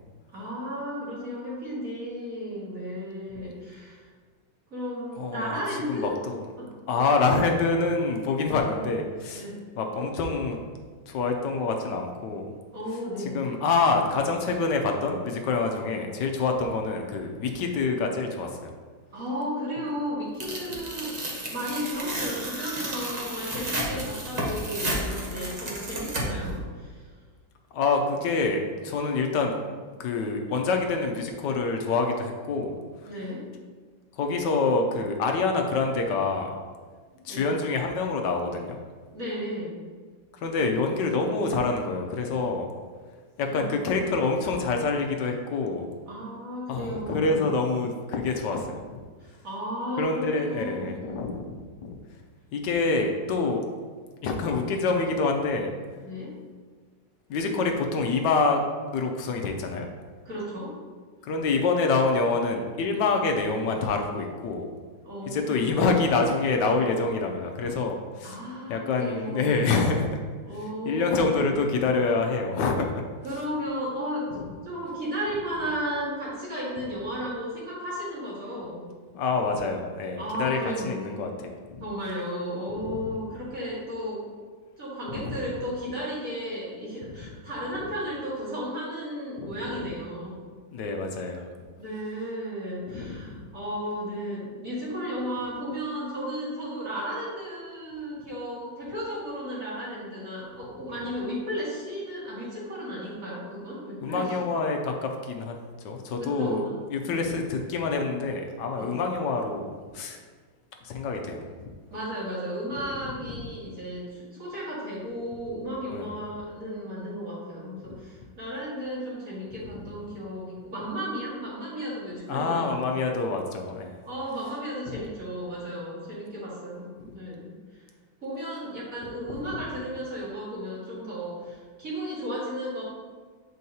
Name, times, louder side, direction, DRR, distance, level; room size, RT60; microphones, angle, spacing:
voice 1, 0.3-4.0 4.7-6.2 6.6-6.7 9.4-9.6 12.7-13.4 19.1-27.1 33.0-33.5 37.3-37.5 39.1-39.8 43.5-43.8 46.1-47.5 49.2-51.3 56.0-56.3 60.3-60.8 65.0-65.8 68.2-70.0 70.4-71.6 73.2-78.8 80.2-81.2 81.8-84.3 84.8-90.4 91.8-104.3 106.2-106.8 107.0-107.2 108.7-108.9 111.9-122.7 124.0-127.8 128.2-132.8, equal, 45° right, -7 dB, 2.1 m, -34 dB
voice 2, 5.2-5.6 5.9-6.4 6.9-9.4 9.8-10.6 11.1-12.5 13.3-18.7 23.5-23.6 27.7-29.5 30.0-32.7 34.2-36.5 37.2-38.8 40.4-42.7 43.4-45.9 46.7-49.0 50.0-52.0 52.5-53.6 54.2-55.7 57.3-58.6 58.9-59.9 61.3-64.7 65.3-68.4 68.7-70.2 70.8-72.9 74.3-74.5 79.1-80.6 80.8-81.6 82.9-83.0 85.1-85.3 89.4-89.9 90.7-91.5 92.9-93.2 104.0-105.5 105.8-106.6 106.9-110.2 110.8-111.5 115.9-116.1 122.3-123.9 124.9-125.0, left 3 dB, 75° left, 3 dB, 1.2 m, -26 dB
Tearing, 20.4-26.5, right 1 dB, 30° right, 0.8 m, -32 dB
7.9 x 4.5 x 2.8 m, 1.5 s
omnidirectional pair, 2.0 m